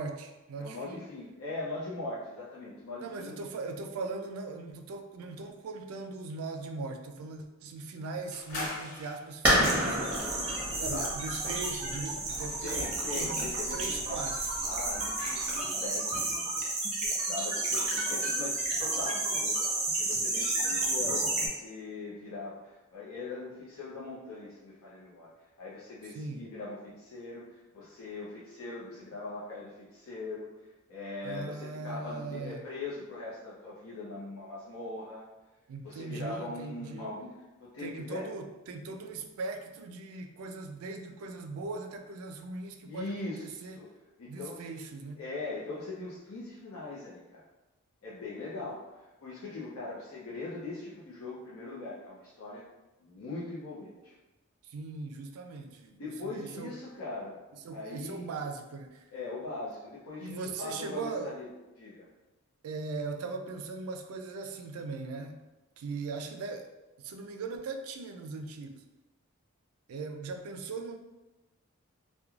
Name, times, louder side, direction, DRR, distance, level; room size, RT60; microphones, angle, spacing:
voice 1, 0.0-1.0 3.0-10.2 10.8-12.9 13.1-14.4 26.1-26.5 31.2-32.6 35.7-37.1 37.8-43.8 44.3-45.2 48.6-48.7 54.6-56.0 56.2-56.8 57.5-59.1 60.2-61.3 62.6-65.4 65.8-66.7 67.0-68.8 69.9-71.0, right 3 dB, 90° right, 5 dB, 0.3 m, -39 dB
voice 2, 0.6-3.4 10.9-11.2 12.6-14.2 14.6-16.8 17.2-25.3 25.6-30.5 30.9-35.2 35.8-37.3 37.6-38.4 42.8-43.9 44.2-44.7 45.2-47.4 48.0-52.6 53.0-54.1 55.9-57.4 57.7-58.3 59.1-61.5 61.8-62.1, left 3 dB, 90° left, -7 dB, 0.6 m, -41 dB
sound 1, 8.3-15.8, left 2 dB, 35° left, 0.7 m, -46 dB
sound 2, 9.4-14.9, equal, 10° right, 0.9 m, -31 dB
sound 3, 9.6-21.5, right 2 dB, 30° right, 0.5 m, -32 dB
3.0 x 2.2 x 2.3 m, 1.1 s
head